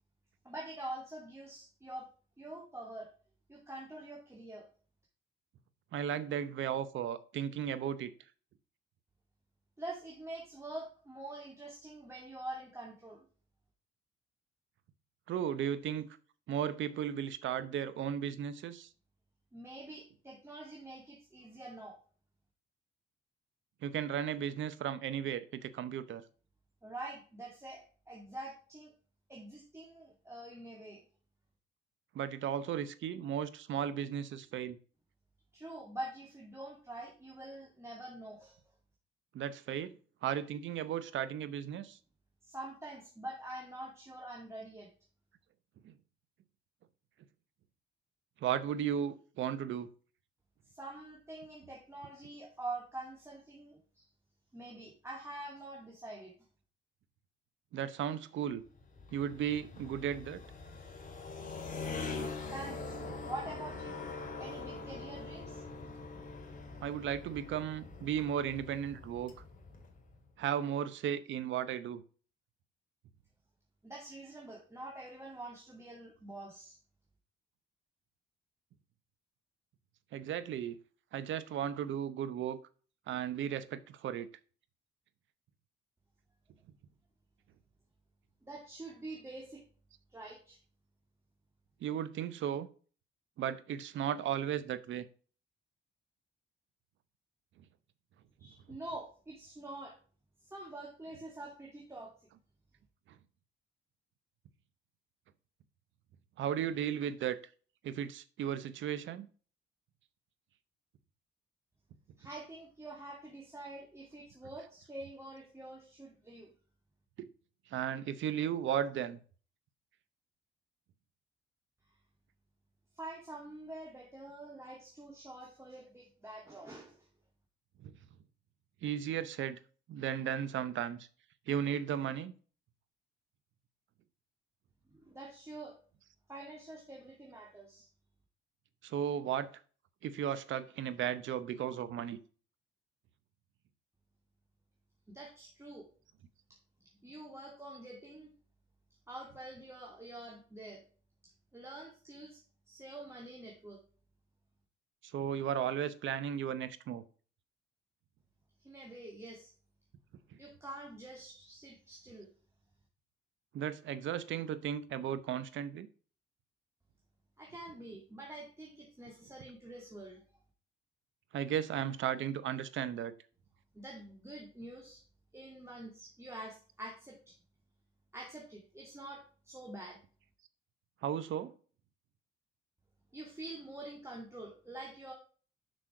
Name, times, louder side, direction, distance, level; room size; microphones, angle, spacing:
voice 1, 0.4-2.1 2.4-3.1 3.5-4.7 9.8-13.3 19.5-22.0 26.8-28.9 29.3-31.0 35.5-38.6 42.4-44.9 50.7-54.0 54.5-56.3 62.5-64.1 64.4-65.6 73.8-76.8 88.4-89.6 90.1-90.6 98.4-100.0 100.4-102.1 112.2-116.5 123.0-127.1 134.9-135.7 136.3-137.9 145.1-145.8 147.0-148.3 149.1-150.8 151.5-152.4 152.7-153.8 158.6-159.5 160.4-162.3 167.4-170.2 173.7-175.0 175.3-177.3 178.1-180.0 183.1-185.1, right 1 dB, 15° right, 2.3 m, -46 dB
voice 2, 5.9-8.1 15.3-16.1 16.5-18.9 23.8-26.2 32.1-34.8 39.3-39.9 40.2-42.0 45.8-45.9 48.4-49.9 57.7-58.6 59.1-60.4 66.8-69.3 70.4-72.0 80.1-80.8 81.1-82.6 83.1-84.3 91.8-92.7 93.4-95.1 98.7-98.8 106.4-107.4 107.8-109.3 117.2-117.3 117.7-119.2 127.8-127.9 128.8-129.6 129.9-131.1 131.5-132.3 138.8-139.5 140.0-142.2 155.1-157.0 163.5-165.9 171.3-173.1 181.0-181.5, right 9 dB, 75° right, 0.8 m, -35 dB
sound 1, 58.7-70.3, left 3 dB, 40° left, 2.4 m, -43 dB
6.4 x 6.3 x 4.7 m
cardioid pair, 90°, 20 cm